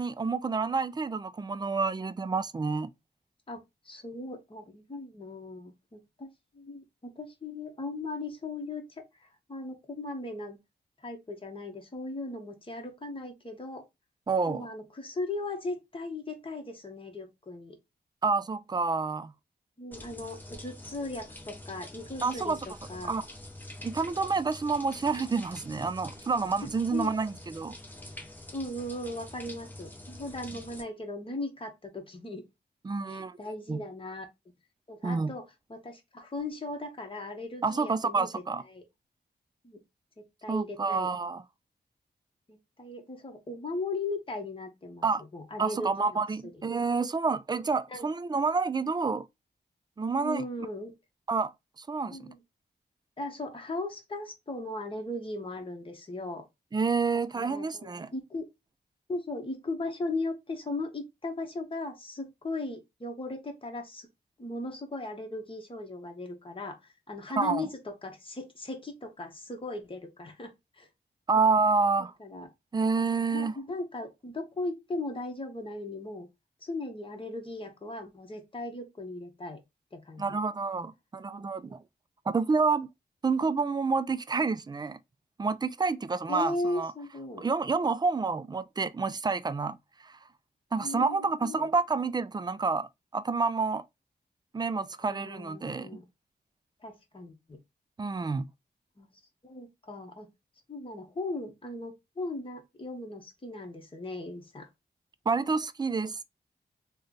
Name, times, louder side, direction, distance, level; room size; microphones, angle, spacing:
voice 1, 0.0-2.9 14.3-14.7 18.2-19.3 22.2-22.6 23.0-23.3 23.8-27.7 32.8-33.4 33.7-33.8 35.0-35.3 37.6-38.6 40.5-41.4 45.0-45.2 45.6-49.3 50.0-50.4 51.3-51.5 51.8-52.3 56.7-58.1 67.4-67.7 71.3-72.1 72.7-73.5 80.2-81.8 82.3-82.9 83.2-85.0 85.4-86.9 87.4-89.8 90.0-90.1 90.7-93.8 94.5-95.9 98.0-98.5 105.3-106.2, right 4 dB, 25° right, 0.3 m, -28 dB
voice 2, 3.5-10.6 11.0-13.8 14.5-17.8 19.8-23.1 26.6-27.1 28.5-32.4 33.1-34.3 34.9-38.4 38.7-38.8 39.6-39.8 40.2-41.1 42.5-45.1 45.3-46.2 46.4-46.5 47.9-48.0 50.2-50.9 52.1-52.4 53.2-56.5 57.3-58.5 59.1-64.1 64.4-70.9 72.2-72.5 73.3-76.3 76.6-79.6 79.9-80.4 86.3-87.4 90.8-91.7 95.0-96.1 96.8-97.6 99.0-99.1 99.4-100.3 100.7-104.7, left 2 dB, 30° left, 1.1 m, -38 dB
sound 1, 19.9-30.8, left 1 dB, 10° left, 0.9 m, -46 dB
3.2 x 2.2 x 3.9 m
wide cardioid pair, 90°, 18 cm